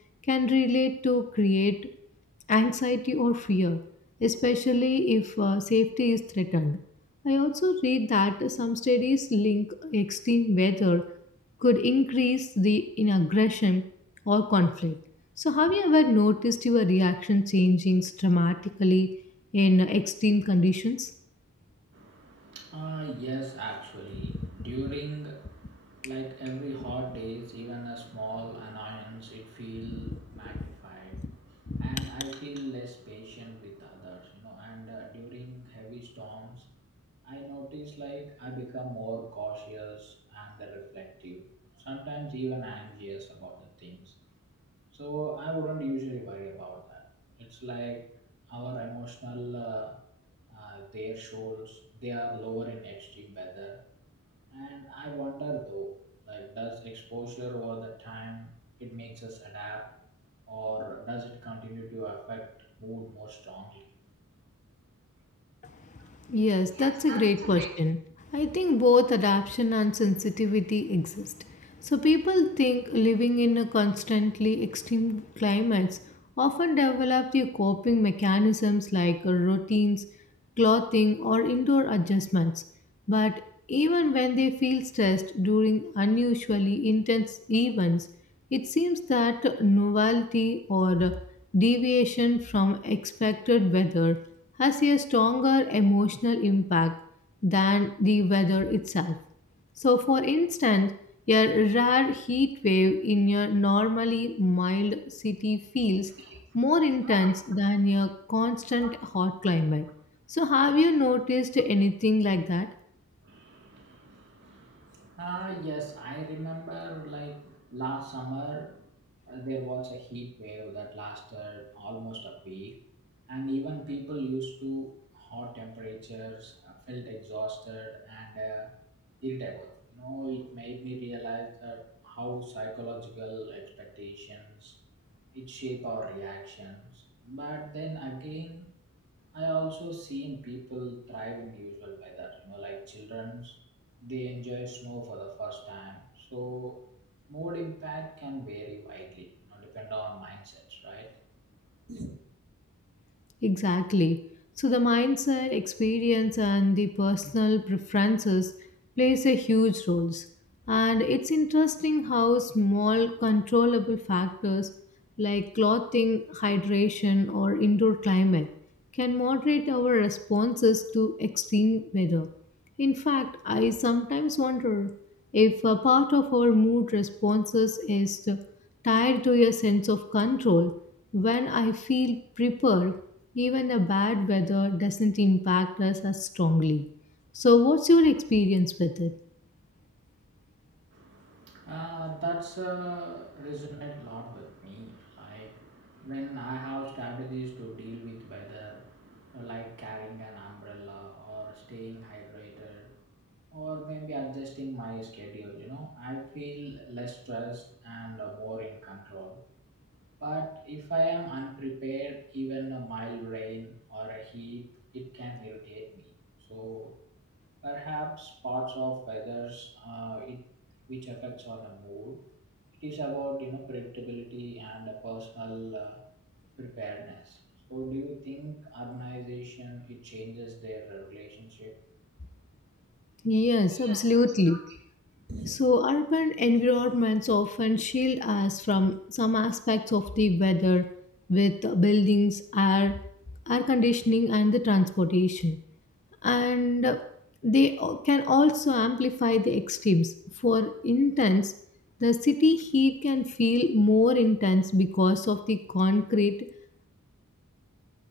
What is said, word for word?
can relate to create anxiety or fear, especially if uh, safety is threatened. I also read that some studies link extreme weather could increase the in aggression or conflict. So, have you ever noticed your reaction changing dramatically in extreme conditions? Uh, yes, actually, during like every hot days, even a small annoyance, it feel magnified, and I feel less patient with others. You know, and uh, during heavy storms, I notice like I become more cautious and reflective. Sometimes even anxious about the things. So I wouldn't usually worry about that. It's like our emotional uh, uh, their shows they are lower in extreme weather, and I wonder though, like does exposure over the time it makes us adapt, or does it continue to affect mood more strongly? Yes, that's a great question. I think both adaptation and sensitivity exist. So people think living in a constantly extreme climates often develop their coping mechanisms like routines, clothing, or indoor adjustments. But even when they feel stressed during unusually intense events, it seems that novelty or deviation from expected weather has a stronger emotional impact than the weather itself. So, for instance, a rare heat wave in a normally mild city feels more intense than a constant hot climate. So, have you noticed anything like that? Ah, yes, I remember like last summer uh, there was a heat wave that lasted almost a week, and even people used to hot temperatures uh, felt exhausted and uh, irritable. You know, it made me realize that how psychological expectations it shape our reactions. But then again, I also seen people thrive in usual weather. You know, like childrens, they enjoy snow for the first time. So mood impact can vary widely. You know, depend on mindsets, right? Exactly. So the mindset, experience, and the personal preferences plays a huge roles. And it's interesting how small controllable factors like clothing, hydration, or indoor climate can moderate our responses to extreme weather. In fact, I sometimes wonder if a part of our mood responses is tied to a sense of control. When I feel prepared, even the bad weather doesn't impact us as strongly. So, what's your experience with it? Uh, that's uh, resonate a lot with me. Like when I have strategies to deal with weather, uh, like carrying an umbrella or staying hydrated, or maybe adjusting my schedule. You know, I feel less stressed and uh, more in control. But if I am unprepared, even a mild rain or a heat, it can irritate me. So perhaps spots of weathers uh, it which affects on the mood. It is about you know predictability and a personal uh, preparedness. So do you think urbanization it changes their relationship? Yes, absolutely. So, urban environments often shield us from some aspects of the weather with buildings, air, air conditioning, and the transportation. And they can also amplify the extremes. For instance, the city heat can feel more intense because of the concrete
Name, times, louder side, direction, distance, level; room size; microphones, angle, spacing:
voice 1, 0.3-1.7 2.5-3.8 4.2-6.8 7.2-11.0 11.6-13.8 14.3-15.0 15.4-19.1 19.5-21.1 31.7-31.9 66.3-68.0 68.3-71.3 71.8-76.0 76.4-80.0 80.6-82.5 83.1-83.3 83.7-88.1 88.5-91.1 91.5-94.2 94.6-96.9 97.4-99.1 99.8-100.9 101.3-106.1 106.5-109.8 110.3-112.7 153.4-154.2 154.6-158.5 159.0-160.2 160.7-164.7 165.2-168.5 169.0-172.3 172.8-174.9 175.3-178.4 178.8-180.7 181.1-182.9 183.3-186.8 187.3-189.1 233.2-234.6 235.5-240.8 241.3-242.9 243.5-245.6 246.2-247.0 247.4-250.1 250.4-251.5 252.0-256.3, left 2 dB, 35° left, 0.6 m, -24 dB
voice 2, 21.9-36.7 37.2-41.5 41.8-44.1 44.9-47.0 47.4-48.0 48.5-50.0 50.5-53.8 54.5-55.9 56.2-58.5 58.8-59.9 60.5-63.8 66.0-66.1 66.7-67.7 106.1-107.5 107.9-108.0 108.6-109.0 110.3-110.8 113.2-118.9 119.3-122.8 123.3-128.7 129.2-134.8 135.3-138.7 139.3-143.6 144.0-146.8 147.3-151.1 151.9-152.1 190.9-203.0 203.5-209.4 210.2-216.1 216.5-216.9 217.6-220.4 220.9-222.2 222.8-226.0 226.6-227.4 227.7-231.8 233.7-234.1 234.5-234.8 235.3-235.5, right 2 dB, 50° right, 2.3 m, -38 dB
15.5 x 14.5 x 2.7 m
head